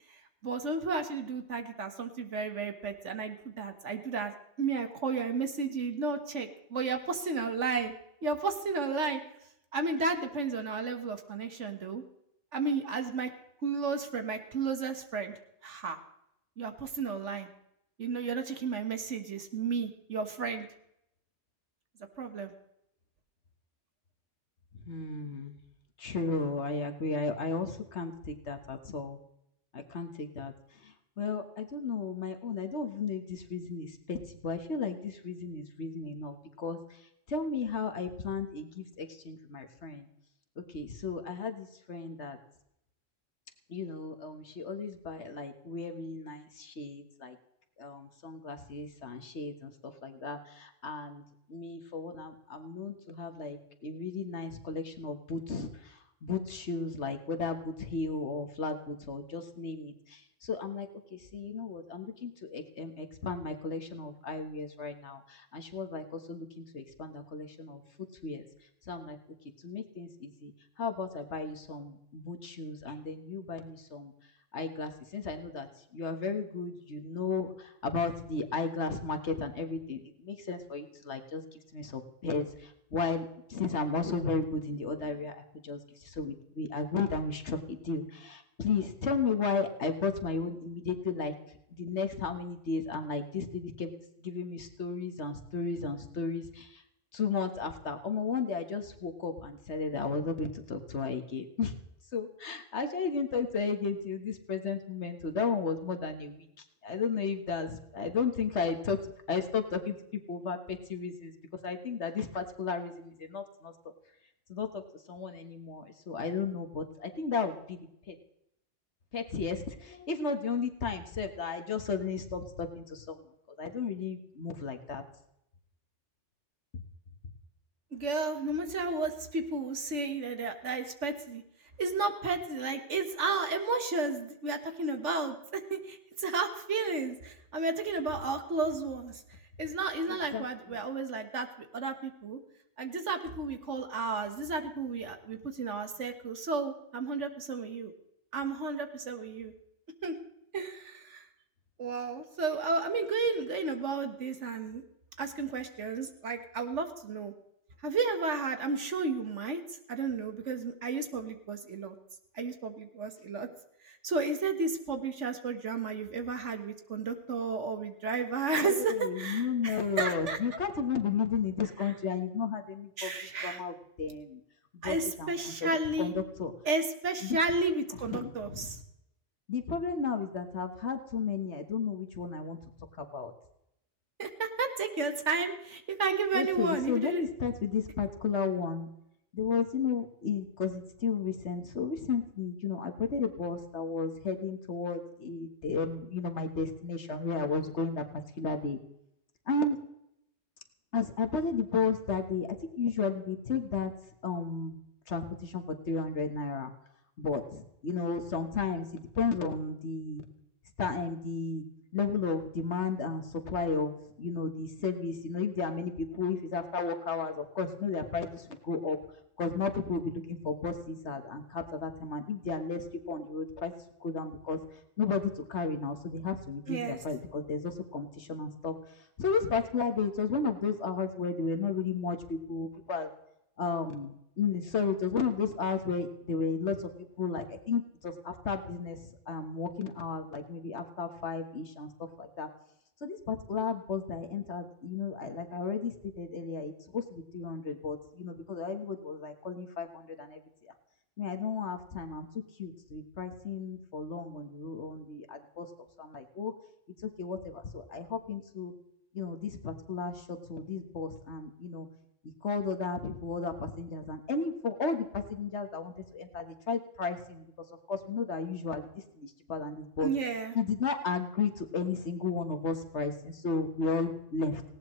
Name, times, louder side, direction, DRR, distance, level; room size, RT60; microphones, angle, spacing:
voice 1, 0.1-7.9 8.2-9.2 9.7-12.0 12.5-13.3 13.6-15.3 15.6-16.0 16.6-17.5 18.0-20.7 22.2-22.5 127.9-131.4 131.8-139.2 139.6-142.4 142.8-147.9 148.3-149.5 150.0-150.2 150.5-151.2 151.8-154.8 155.2-157.3 157.8-159.6 159.9-161.9 162.3-163.5 163.8-170.4 171.8-171.9 173.0-173.6 174.8-176.1 176.6-178.8 184.2-187.2 226.7-227.0 270.0-270.6, right 4 dB, 80° right, 7 dB, 1.8 m, -33 dB
voice 2, 24.9-25.6 26.0-29.2 29.7-30.5 31.2-36.8 37.3-40.1 40.6-42.4 43.7-47.4 47.8-51.2 51.5-55.9 56.2-67.8 68.2-68.4 68.9-69.2 69.6-70.5 70.8-74.1 74.5-75.7 75.9-81.4 81.7-82.5 82.9-83.2 83.5-85.8 86.0-91.3 91.8-93.9 94.2-96.7 97.1-101.7 102.1-106.5 106.8-109.0 109.3-110.0 110.3-111.3 111.6-113.7 114.5-114.8 115.1-117.8 118.1-118.2 119.1-123.2 123.6-125.0 140.3-140.5 168.9-173.1 173.4-174.4 174.7-175.7 176.0-176.5 177.2-177.4 178.1-178.7 179.5-182.6 183.0-183.3 186.3-188.9 189.3-198.0 198.4-198.8 199.5-199.8 200.9-202.5 202.8-203.9 204.2-204.8 205.1-206.7 207.2-210.3 210.8-211.6 211.9-219.0 219.4-223.7 224.0-224.6 225.0-228.7 229.2-233.1 233.6-236.9 237.2-239.0 239.3-241.9 242.2-242.5 243.0-250.4 251.2-252.3 252.6-255.7 256.0-256.5 257.0-258.7 259.1-261.9 262.4-267.4 267.9-268.9 269.2-270.1 270.5-274.6, left 5 dB, 70° left, 7 dB, 1.6 m, -34 dB
18.5 x 17.5 x 3.2 m, 0.79 s
omnidirectional pair, 1.2 m